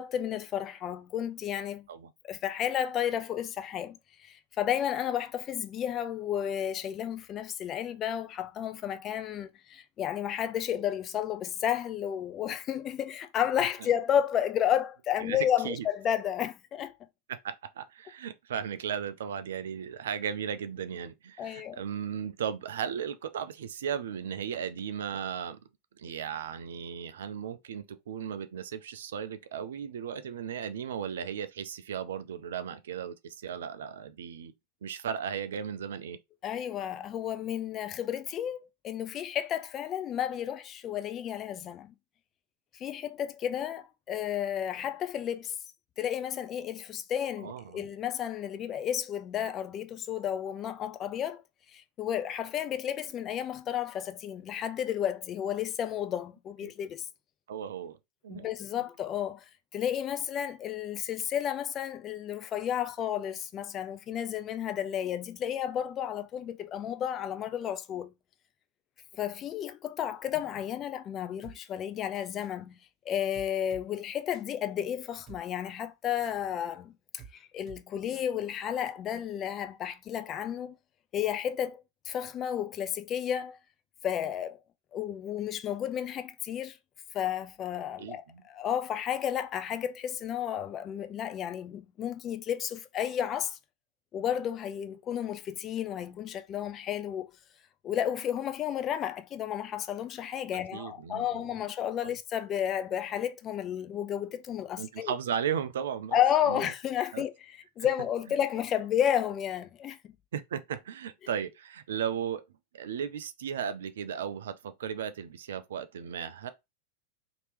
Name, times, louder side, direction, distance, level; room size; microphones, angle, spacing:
voice 1, 0.0-1.9 2.3-16.9 21.4-21.8 36.4-41.9 42.7-45.6 46.0-51.4 51.7-57.1 58.3-68.1 69.1-72.8 73.1-80.8 81.1-83.6 84.0-84.6 84.9-86.8 87.1-93.6 94.1-97.3 97.8-105.1 106.1-110.1, left 10 dB, 30° left, 0.4 m, -32 dB
voice 2, 17.3-25.6 26.0-34.5 34.8-36.2 47.4-47.9 56.6-56.7 57.5-58.0 58.2-58.5 88.0-88.4 100.5-101.5 102.0-102.2 104.8-106.2 106.5-106.7 107.1-107.2 110.3-112.4 112.7-116.5, right 8 dB, 60° right, 0.4 m, -36 dB
sound 1, 71.4-71.6 72.1-72.5 73.3-73.8 74.3-74.4 75.0-75.4 76.2-76.4 77.2-77.3 77.7-77.8 78.1-78.3 78.9-79.0, right 7 dB, 25° right, 1.4 m, -50 dB
2.8 x 2.5 x 3.2 m
figure-of-eight pair, 90°, 0 cm